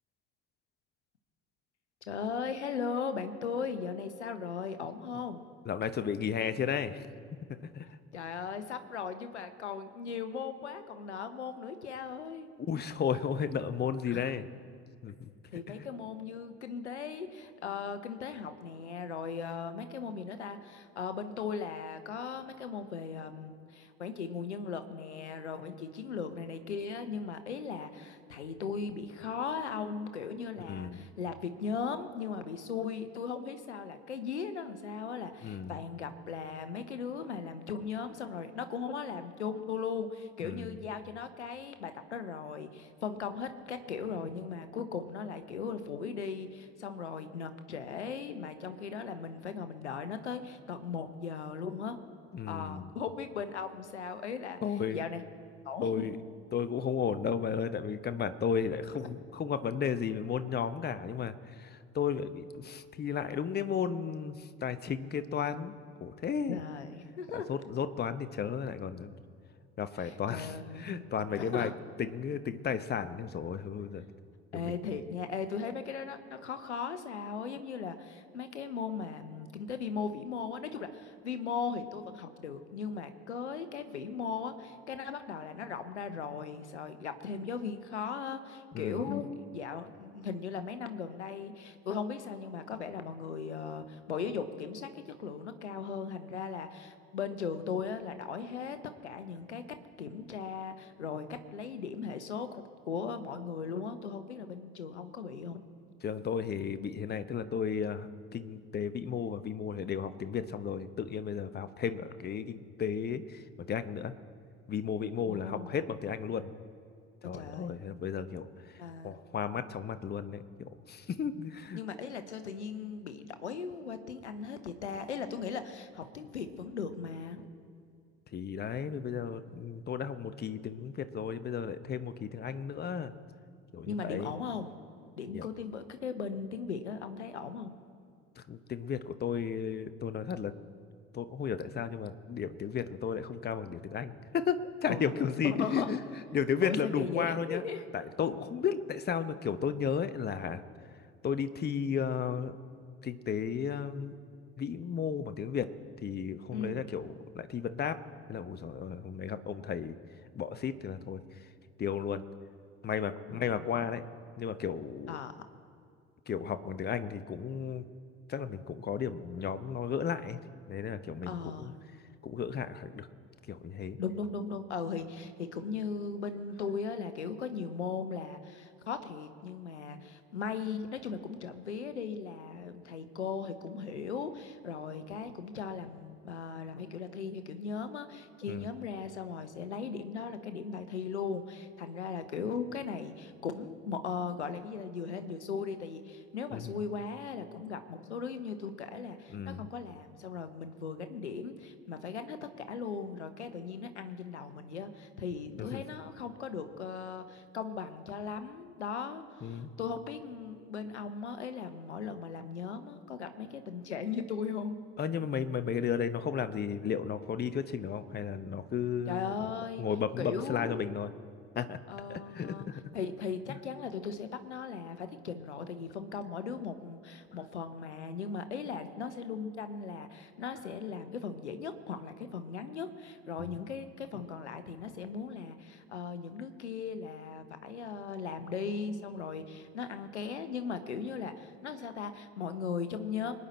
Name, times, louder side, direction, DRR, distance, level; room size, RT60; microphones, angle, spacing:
voice 1, 2.1-5.4 8.1-12.5 14.1-14.3 15.5-52.0 52.5-54.6 54.9-55.2 55.6-56.1 66.5-67.5 70.0-71.0 71.4-71.7 74.5-98.8 99.0-105.6 115.2-115.8 117.2-117.7 118.8-119.1 121.7-127.5 133.9-134.7 135.2-137.7 144.9-145.0 145.4-145.9 146.6-147.8 156.5-156.9 159.1-159.4 163.3-163.8 165.1-165.3 171.3-171.7 174.0-214.8 219.1-219.9 220.2-220.9 221.9-222.7 222.9-243.3, left 6 dB, 80° left, 10 dB, 1.0 m, -38 dB
voice 2, 5.6-7.1 7.6-8.0 12.7-14.4 15.0-15.9 30.7-31.0 35.4-35.8 40.4-40.8 52.3-52.9 54.6-55.0 55.8-56.2 56.5-66.6 67.3-69.2 69.8-71.7 72.0-74.1 74.5-74.8 88.7-89.2 106.0-114.1 114.7-116.5 117.2-121.8 128.3-133.1 133.7-134.3 135.3-135.5 138.4-140.5 141.1-146.0 146.3-147.6 147.9-150.6 151.2-152.6 153.0-154.1 154.6-155.7 156.0-158.0 158.3-160.0 160.3-161.5 161.8-162.2 162.8-164.1 164.4-165.2 166.3-167.8 168.3-170.4 170.7-171.7 172.2-173.1 173.5-174.0 188.5-188.7 196.5-196.8 199.3-199.7 205.6-205.8 209.4-209.7 215.0-219.5 219.8-221.1 221.6-221.8 222.1-222.8 223.5-223.6 233.4-233.6, left 7 dB, 30° left, 12 dB, 0.9 m, -34 dB
25.0 x 9.8 x 4.2 m, 2.2 s
figure-of-eight pair, 60°, 33 cm